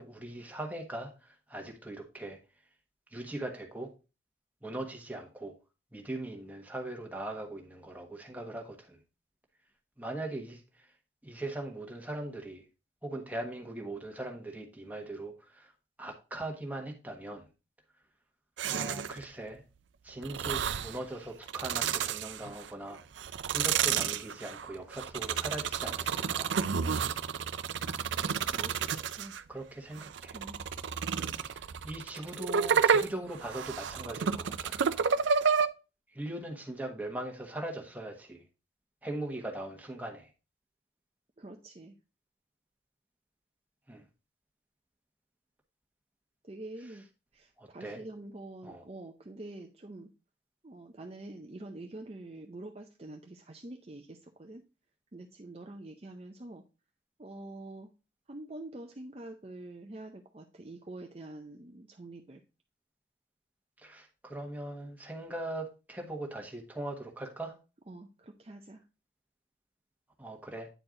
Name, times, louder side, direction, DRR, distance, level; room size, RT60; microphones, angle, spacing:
voice 1, 0.0-2.4 3.1-3.9 4.6-5.5 5.9-9.0 10.0-10.6 11.2-12.6 13.0-15.7 16.0-17.5 18.6-19.6 20.0-23.0 23.5-26.5 29.5-30.3 31.2-35.0 36.1-38.4 39.0-40.3 43.9-44.0 47.6-48.0 48.6-48.8 63.8-67.5 70.2-70.7, right 1 dB, 10° right, 2 dB, 1.3 m, -40 dB
sound 1, 18.6-19.2 20.2-21.0 21.4-22.7 23.2-29.4 30.0-35.7, right 6 dB, 90° right, 0.5 m, -30 dB
voice 2, 28.5-29.3 30.3-30.6 41.4-42.0 46.4-47.1 47.3-50.1 50.6-54.6 55.1-56.6 57.2-57.9 58.3-62.4 67.9-68.8, right 2 dB, 35° right, 3 dB, 0.6 m, -46 dB
9.1 x 4.5 x 3.7 m, 0.30 s
head